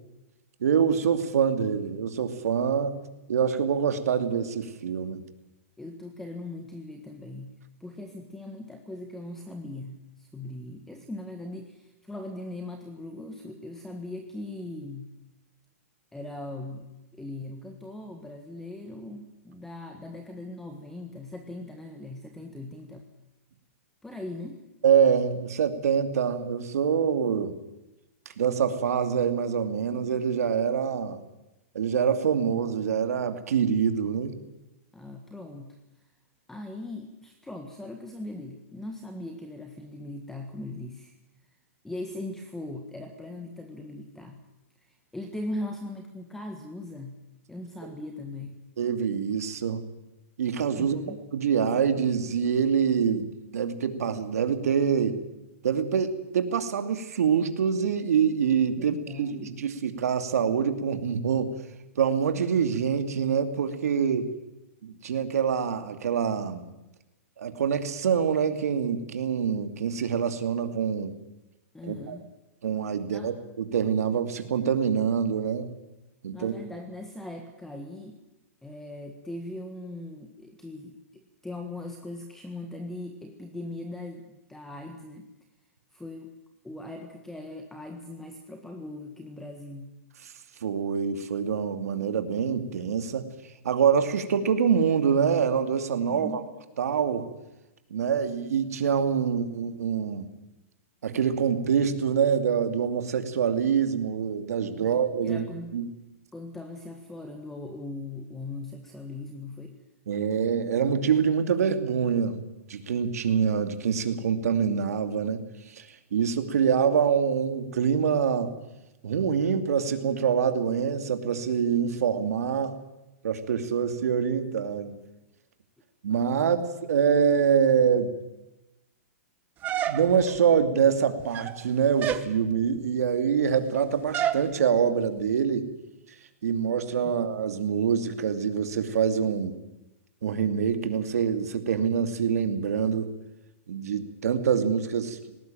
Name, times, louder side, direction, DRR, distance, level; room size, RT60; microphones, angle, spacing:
voice 1, 0.6-3.0 3.3-5.2 24.8-27.5 28.4-31.2 31.7-34.3 47.8-47.9 48.8-49.8 50.4-55.2 55.6-61.6 62.0-64.3 64.8-66.7 67.4-71.2 71.9-72.2 72.6-75.7 76.2-76.5 90.6-93.3 93.6-96.4 96.8-97.3 97.9-100.3 101.0-105.4 105.7-105.9 110.1-112.4 112.7-118.5 119.0-122.7 123.2-125.0 126.0-128.1 129.9-135.7 136.4-139.6 140.2-143.1 143.7-145.2, right 7 dB, 85° right, 8 dB, 2.6 m, -25 dB
voice 2, 5.8-15.1 16.1-23.1 24.0-24.6 34.9-35.8 36.5-41.1 41.8-44.4 44.8-44.9 45.1-47.2 47.5-48.6 50.7-51.2 58.8-59.6 71.7-72.3 73.1-73.4 76.3-78.2 78.6-85.3 85.9-86.3 86.6-89.9 96.1-96.4 104.7-104.9 105.2-105.8 106.3-109.8 126.4-126.6 137.0-137.1, left 2 dB, 5° left, 5 dB, 1.6 m, -39 dB
sound 1, 129.6-130.4 131.2-131.6 132.0-132.3 134.1-134.5, right 11 dB, 20° right, 1.1 m, -28 dB
19.5 x 18.5 x 9.2 m, 0.95 s
hypercardioid pair, 155°, 8 cm